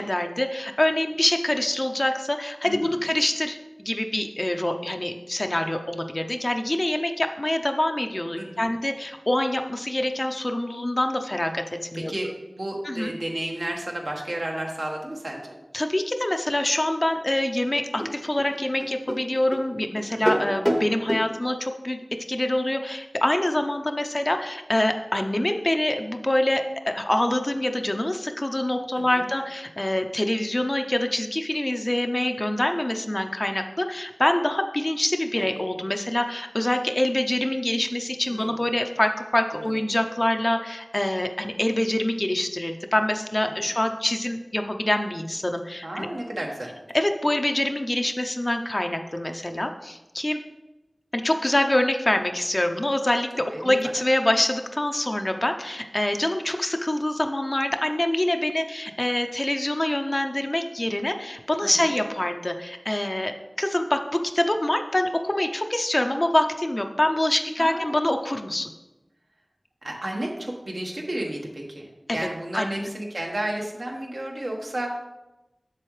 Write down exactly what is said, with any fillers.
ederdi. Örneğin bir şey karıştırılacaksa, "Hadi bunu karıştır." gibi bir, eee, ro hani, senaryo olabilirdi. Yani yine yemek yapmaya devam ediyordu. Hı hı. Kendi o an yapması gereken sorumluluğundan da feragat etmiyordu. Peki, bu, Hı hı. eee, deneyimler sana başka yararlar sağladı mı sence? Tabii ki de mesela şu an ben, eee, yemek aktif olarak yemek yapabiliyorum. Bir mesela, eee, benim hayatıma çok büyük etkileri oluyor ve aynı zamanda mesela, eee, annemin beni bu böyle, eee, ağladığım ya da canımın sıkıldığı Hı hı. noktalarda, eee, televizyona ya da çizgi film izlemeye göndermemesinden kaynaklı ben daha bilinçli bir birey oldum. Mesela özellikle el becerimin gelişmesi için bana Hımm. böyle farklı farklı Anladım. oyuncaklarla, eee, hani, el becerimi geliştirirdi. Ben mesela, eee, şu an çizim yapabilen bir insanım. Hani A! Ne kadar güzel. Evet, bu el becerimin gelişmesinden kaynaklı mesela ki, hani, çok güzel bir örnek vermek istiyorum buna. Özellikle Tabii, okula lütfen. gitmeye başladıktan sonra ben, eee, canım çok sıkıldığı zamanlarda annem yine beni, eee, televizyona yönlendirmek yerine bana Hı şey hı. yapardı, eee, "Kızım bak bu kitabım var, ben okumayı çok istiyorum ama vaktim yok. Ben bulaşık yıkarken bana A! okur musun?" E annen çok bilinçli biri miydi peki? Evet, Yani bunların annem hepsini kendi ailesinden mi gördü yoksa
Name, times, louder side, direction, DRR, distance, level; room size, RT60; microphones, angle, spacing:
voice 1, 0.0-12.1 12.8-13.1 15.7-22.0 22.3-46.1 46.9-50.4 51.1-68.7 72.5-72.9, left 1 dB, 40° left, 5 dB, 0.5 m, -25 dB
voice 2, 2.6-3.0 8.4-8.7 11.9-12.3 12.5-15.5 20.1-20.5 29.0-29.3 35.3-35.5 38.3-38.6 39.5-39.7 43.4-43.7 45.8-46.7 53.5-53.9 61.6-62.0 67.6-68.2 69.8-75.0, right 1 dB, 75° right, -1 dB, 1.4 m, -32 dB
sound 1, 17.4-17.5 18.0-21.3, equal, 10° right, 0.8 m, -28 dB
7.6 x 6.6 x 3.2 m, 1.0 s
wide cardioid pair, 50°, 0 cm